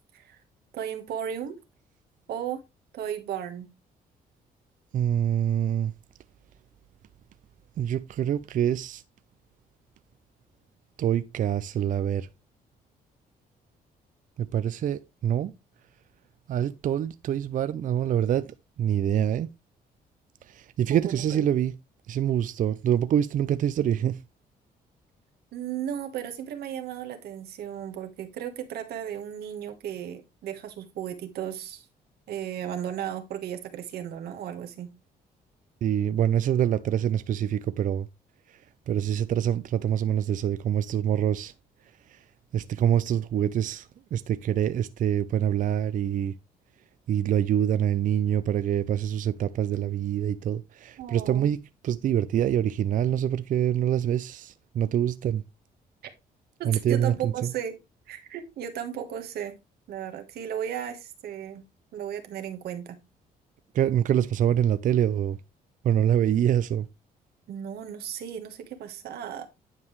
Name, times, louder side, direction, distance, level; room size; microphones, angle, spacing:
voice 1, 0.7-1.6 2.3-2.6 2.9-3.7 21.0-21.4 25.5-31.9 32.3-34.9 51.0-51.5 56.6-57.8 58.1-59.6 59.9-61.6 61.9-63.0 67.5-69.4, right 9 dB, 80° right, 1.4 m, -35 dB
voice 2, 4.9-5.9 7.8-9.0 11.0-12.3 14.4-15.5 16.5-19.5 20.5-21.7 22.1-24.2 35.8-38.1 38.5-38.6 38.9-41.5 42.1-42.2 42.5-46.3 47.1-51.6 51.8-55.4 56.6-57.3 63.7-65.4 65.8-66.9, right 10 dB, 55° right, 0.5 m, -25 dB
9.6 x 5.3 x 3.1 m
cardioid pair, 95°, 16 cm